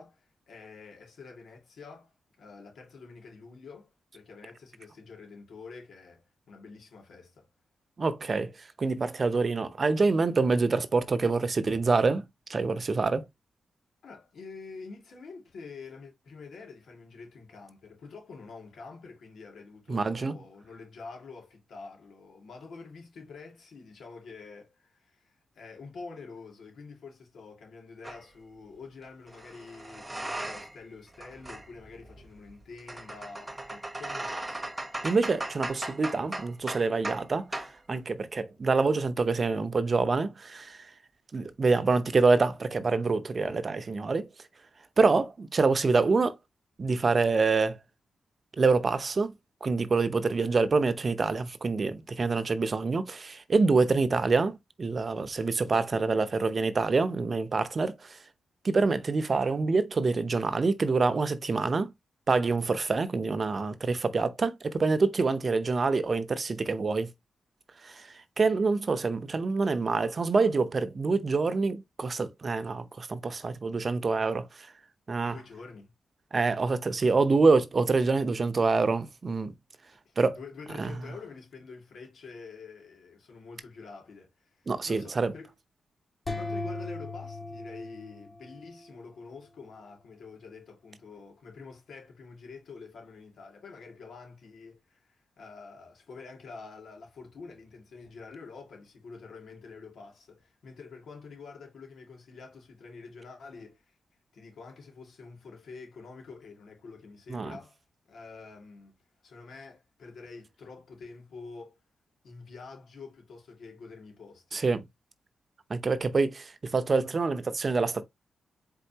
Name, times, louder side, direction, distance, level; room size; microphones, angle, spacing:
voice 1, 0.0-7.5 14.0-34.6 75.2-75.9 80.0-85.5 86.3-104.0 104.3-107.8 108.1-108.9 109.2-111.8 112.2-114.6, left 4 dB, 75° left, 2.2 m, -47 dB
voice 2, 8.0-12.2 12.5-13.2 19.9-20.4 35.0-40.9 41.3-44.3 45.0-46.3 46.8-47.8 48.6-49.3 49.6-58.2 58.6-61.9 62.3-67.1 67.8-74.7 75.1-75.3 76.3-79.5 80.2-80.4 80.8-80.9 84.7-85.3 107.3-107.6 114.5-114.8 115.7-118.0, right 4 dB, 45° right, 0.7 m, -26 dB
sound 1, 28.0-28.2 29.3-30.9 31.1-37.3 37.5-37.8, right 2 dB, 20° right, 1.1 m, -38 dB
sound 2, 86.3-89.0, left 2 dB, 40° left, 1.9 m, -37 dB
4.5 x 3.7 x 2.9 m
cardioid pair, 60°, 0 cm